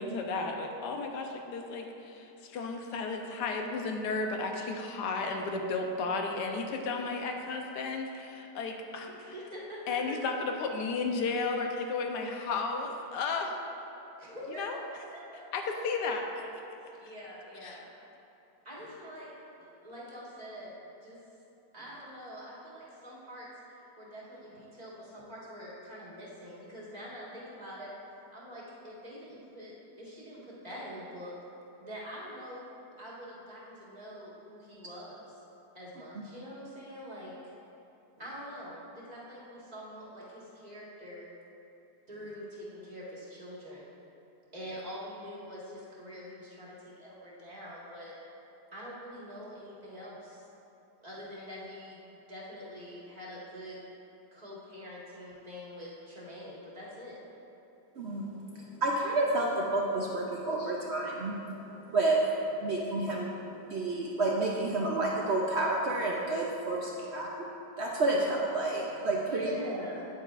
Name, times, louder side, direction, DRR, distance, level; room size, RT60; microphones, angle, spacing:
voice 1, 0.0-9.1 9.9-13.6 14.6-14.8 15.5-16.5 17.6-17.8, left 4 dB, 85° left, 3 dB, 1.3 m, -33 dB
voice 2, 9.3-10.2 14.2-15.5 15.8-15.9 16.8-17.9 18.6-19.3 19.6-20.7 21.0-21.2 21.7-27.9 28.3-31.3 31.8-32.6 33.0-35.4 35.7-37.3 38.2-41.3 42.1-43.9 44.5-48.2 48.7-50.4 51.0-52.0 52.3-53.8 54.3-57.2 68.1-68.2 69.1-70.1, equal, 25° right, -7 dB, 1.6 m, -45 dB
voice 3, 58.0-58.3 58.8-62.2 62.6-67.3 67.8-69.6, right 2 dB, 65° right, -2 dB, 0.6 m, -30 dB
9.1 x 8.7 x 2.4 m, 2.9 s
omnidirectional pair, 1.8 m